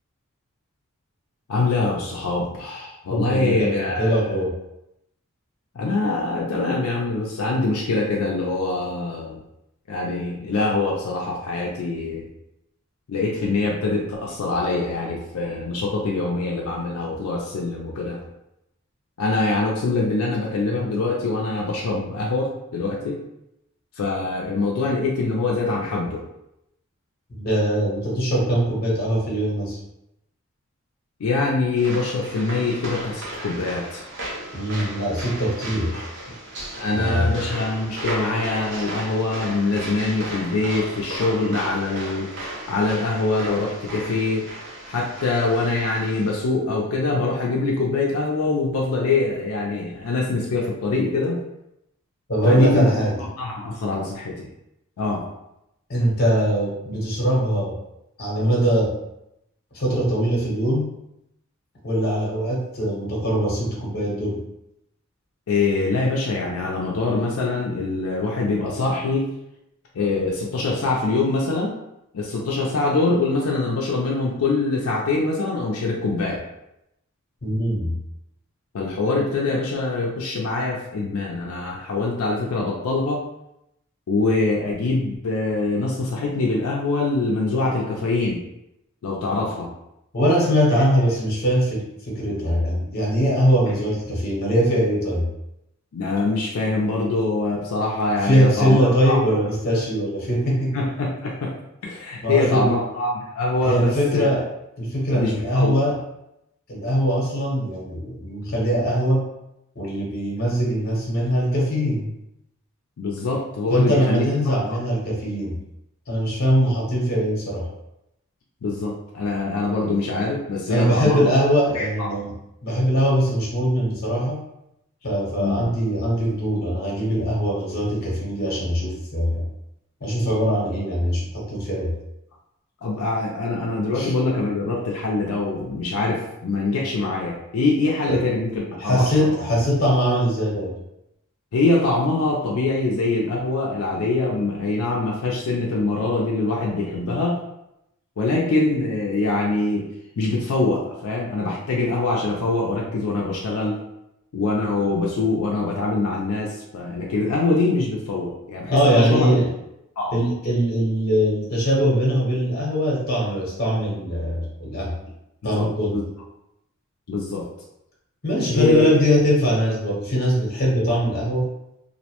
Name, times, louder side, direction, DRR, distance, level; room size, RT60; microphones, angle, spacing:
voice 1, 1.5-4.1 5.8-9.4 9.9-12.3 13.1-18.2 19.2-23.2 24.0-26.2 31.2-34.0 36.8-44.5 44.9-51.4 52.4-53.0 53.4-54.5 55.0-55.2 65.5-69.3 69.9-71.7 72.1-76.4 78.7-83.2 84.1-88.4 89.0-89.7 95.9-99.2 100.7-101.5 101.8-104.3 105.2-105.8 113.0-114.3 118.6-121.3 121.7-122.1 125.4-125.6 132.8-139.2 141.5-147.4 148.2-149.8 150.2-153.8 154.3-159.4 160.0-160.2 165.4-166.0 167.1-167.5 168.5-168.8, left 3 dB, 85° left, -2 dB, 0.4 m, -24 dB
voice 2, 3.1-4.5 27.3-29.8 34.5-36.0 36.9-37.4 52.3-53.2 55.9-57.8 58.2-59.0 59.7-60.9 61.8-64.4 77.4-78.0 90.1-95.3 98.2-100.8 102.2-102.8 103.6-104.4 104.8-106.0 106.7-109.3 109.7-112.1 113.7-115.6 116.1-117.7 120.7-122.3 122.6-124.4 125.0-129.5 130.0-131.9 133.9-134.1 138.1-138.2 138.8-140.7 158.7-159.5 160.1-164.9 165.4-166.0 168.2-171.5, equal, 45° left, -4 dB, 0.9 m, -21 dB
sound 1, 31.8-46.4, right 1 dB, 55° right, 0.7 m, -35 dB
2.5 x 2.1 x 2.8 m, 0.85 s
head